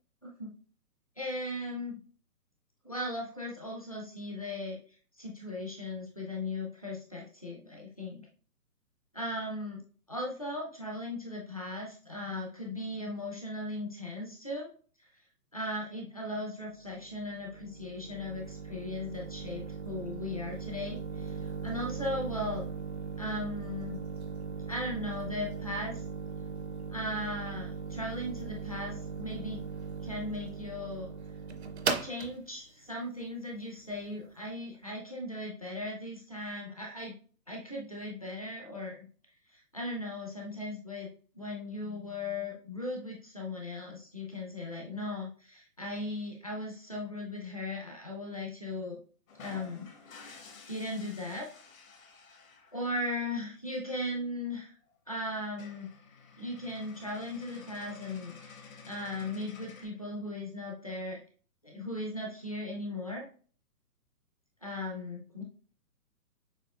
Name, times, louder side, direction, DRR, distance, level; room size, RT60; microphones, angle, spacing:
voice 1, 0.2-0.5 1.2-2.0 2.8-4.8 5.2-8.3 9.1-9.8 10.1-14.7 15.5-22.7 23.2-24.0 24.7-26.0 26.9-29.6 30.0-31.1 32.0-37.1 37.5-39.0 39.5-41.1 41.3-49.0 49.4-49.9 50.7-51.5 52.7-54.7 55.1-55.9 56.4-61.2 61.6-63.2 64.6-65.4, left 1 dB, 25° left, -2 dB, 0.4 m, -37 dB
sound 1, 16.8-34.4, right 5 dB, 45° right, 0.5 m, -39 dB
sound 2, 49.3-52.9 54.5-54.6 54.8-54.9 55.3-55.4 55.5-59.9, left 4 dB, 55° left, 1.1 m, -51 dB
6.4 x 2.4 x 2.3 m, 0.42 s
hypercardioid pair, 160°, 48 cm